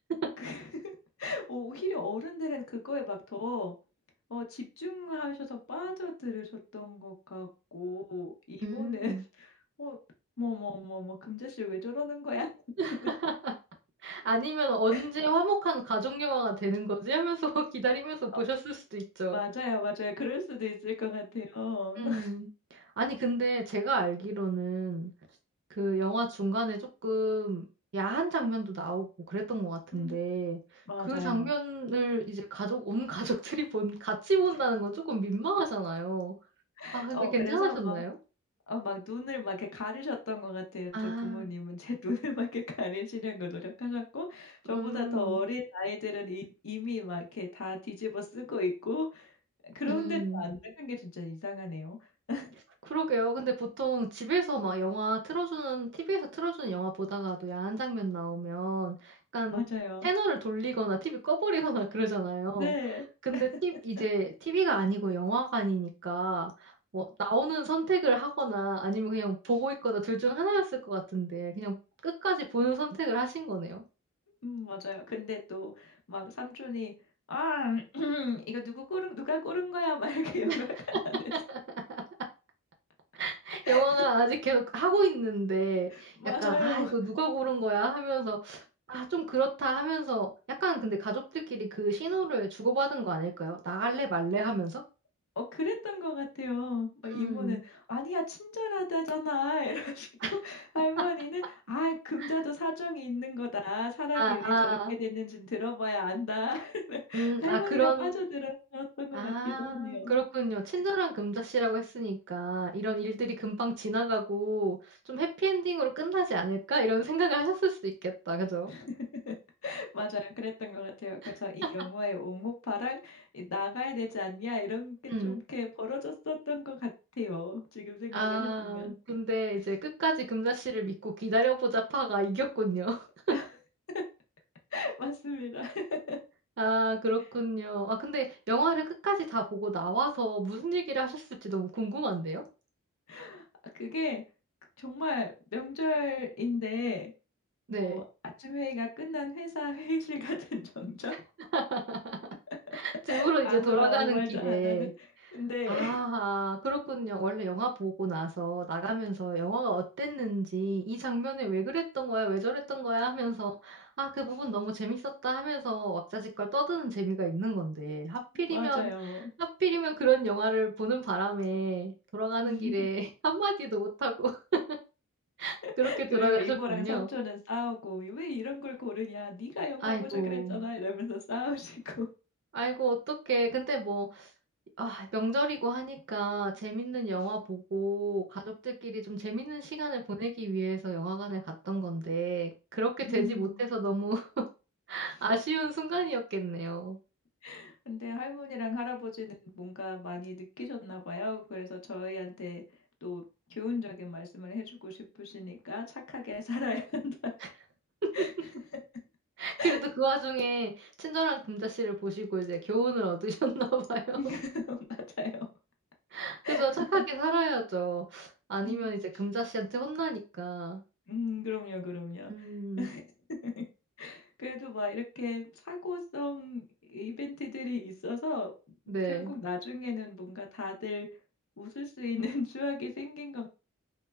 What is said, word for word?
오히려 어른들은 그거에 막 더 어 집중하셔서 빠져들으셨던 것 같고 이모는 음. 어 "어머, 어머, 어머 금자씨 왜 저러는 거야?" 아니면 '언제 화목한 가족 영화가 되는 거지?' 하면서 기다리면서 어 보셨을 수도 있죠. 맞아요, 맞아요. 그럴 수도 있을 것 같아요. 음. 아니 근데 제가 알기로는 그 영화 중간에 쪼끔 야한 장면도 나오고 그랬던 것 음 같은데 그 맞아요. 장면을 이제 가족 온 가족들이 본 같이 본다는 건 쪼끔 민망하잖아요. 아 근데 어 그래서 막 괜찮으셨나요? 어 막 눈을 막 이렇게 가리셨던 것 같아요. 저 아. 부모님은 제 눈을 막 이렇게 가리시려고 노력하셨고 저보다 더 음. 어린 아이들은 이 이미 막 이렇게 다 뒤집어 쓰고 있고 그런데도 음. 안 듣는 게 진짜 이상하네요. 그러게요. 근데 보통 집에서 막 영화 틀어주는 티비에서 틀어주는 영화 보다가도 야한 장면 나오면 약간 맞아요. 채널을 돌리거나 티비 꺼 버리거나 그러잖아요. 네. 근데 티 이제 티비가 아니고 영화관이니까 뭐 나오는 선택을 하거나 아니면 그냥 보고 있거나 둘 중 하나였을 것 같은데 그냥 끝까지 보는 선택을 하신 거네요. 음 맞아요. 근데 또 막 삼촌이 "아 이거 누구 고른 누가 고른 거야?" 막 이렇게 욕을 하면서 영화가 아직 계속 하고 있는데 약간 '아 맞아요. 이거 누가 고른 거야?' 하면서 '아 좀 그렇다.' 하면서 약간 근데 가족들끼리 그 신호를 주고받은 거 아닐까요? "나갈래? 말래?" 하면서? 어 그랬던 것 같아요. 막 이모는 음. "아니야 친절하다잖아." 이러시고 할머니는 "아 금자도 사정이 있는 거다. 사람이 왜 저렇게 아아. 됐는진 들어봐야 안다." 음 아 할머니가 그런 빠져들었었던 것 같기도 아 하네요. 그렇군요. 친절한 금자씨라고 했으니까 '이런 일들이 금방 지나가고 좀 해피엔딩으로 끝나지 않을까?' 이런 생각을 하셨을 수도 있겠다. 그죠? 맞아요. 그랬던 것 같아요. 그래서 이 영화의 옹호파랑 이 "나가야 되지 않냐?" 이런 게 좀 음. 이렇게 벌어졌었던 것 같아요 지금 생각을 해 아 보면. 근데 이제 끝까지 금자씨를 믿고 기다려 보자 파가 이겼군요. 맞습니다. 아 그렇군요. 아 근데 영화를 끝까지 다 보고 나와서 무슨 얘기를 하셨을지 너무 궁금한데요. 아 그게 그 정말 명절인데 뭐 네. 아침 회의가 끝난 회사 회의실 같은 정적? 집으로 이제 아무도 아무 돌아가는 말도 안 하는? 길에 네. 아 그렇군요. 원래 영화 보고 나서 나가면서 영화가 어땠는지 "이 장면에 왜 그랬던 거야? 왜 저랬던 거야?" 하면서 "아 그 부분 너무 재밌었다." 하면서 왁자지껄 떠드는 재미가 있는 건데 하필이면 맞아요. 하필이면 그런 영화를 보는 바람에 돌아가는 길에 한마디도 못하고 그렇게 그리고 이모랑 돌아가셨군요. 삼촌은 싸우고 "왜 이런 걸 고르냐? 네가 영화 보자 아이고. 그랬잖아." 이러면서 싸우시고. 아이고 어떡해. 근데 뭐 아 명절이고 하니까 재밌는 영화 보고 가족들끼리 좀 재밌는 시간을 보내기 위해서 영화관에 갔던 건데 그렇게 되지 못해서 너무 아쉬운 순간이었겠네요. 근데 할머니랑 할아버지는 뭔가 많이 느끼셨나 봐요. 그래서 저희한테 또 교훈적인 말씀을 해 주고 싶으시니까 "착하게 살아야 한다." 그래도 그 와중에 친절한 금자씨를 보시고 이제 교훈을 얻으셨나 봐요. 맞아요. 그죠. 착하게 살아야죠. 음. 아니면 이제 금자씨한테 혼나니까. 음 그럼요, 그럼요. 음. 그래도 막 이렇게 사고성 이벤트들이 있어서 네. 결국 나중에는 뭔가 다들 웃을 수 있는 추억이 생긴 것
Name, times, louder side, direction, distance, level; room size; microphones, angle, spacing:
voice 1, 0.4-0.9 1.2-3.7 4.3-9.5 9.8-10.0 10.4-12.5 13.0-13.1 14.9-15.0 18.3-18.4 19.3-22.3 29.9-30.1 30.9-31.5 36.8-38.0 38.7-49.3 49.6-52.0 52.3-52.5 59.5-60.1 62.6-63.0 63.3-63.4 74.4-76.9 77.3-81.2 83.6-83.8 85.9-86.9 95.4-110.1 118.7-119.0 119.3-119.4 119.6-126.9 127.2-128.9 133.3-133.5 133.9-134.0 134.7-136.2 143.1-143.5 143.8-144.2 144.8-147.1 147.7-148.0 148.4-151.1 153.1-154.9 155.3-156.0 168.3-169.2 172.4-172.9 175.6-182.1 193.0-193.7 195.1-195.2 197.4-202.6 203.0-203.2 203.5-207.3 208.1-208.3 209.6-209.8 214.2-215.5 216.4-216.6 216.9-217.0 218.6-218.9 221.1-222.5 222.8-223.1 223.4-223.6 224.0-228.5 229.1-231.1 231.6-233.5, left 3 dB, 70° left, 0.6 m, -35 dB
voice 2, 8.6-9.2 12.8-13.5 14.0-19.4 22.0-25.1 25.8-27.7 27.9-30.6 31.1-36.3 36.9-38.2 40.9-41.5 44.7-45.4 49.9-50.4 52.9-59.6 60.0-62.7 63.3-71.8 72.0-73.8 80.5-80.6 81.5-81.6 81.9-82.0 83.1-86.1 86.4-88.6 88.9-90.3 90.6-94.8 97.1-97.6 100.2-100.3 102.2-102.3 104.1-104.9 107.1-108.2 109.1-114.8 115.1-118.7 121.2-121.3 125.1-125.4 128.1-133.3 136.6-142.4 147.7-148.0 151.5-152.2 152.7-154.9 155.7-168.9 169.4-174.4 175.4-177.1 179.8-180.6 182.5-184.3 184.8-194.4 194.9-197.0 209.4-214.4 216.1-220.8 222.3-222.9 228.9-229.3, right 3 dB, 55° right, 0.4 m, -30 dB
3.1 x 2.1 x 2.2 m
head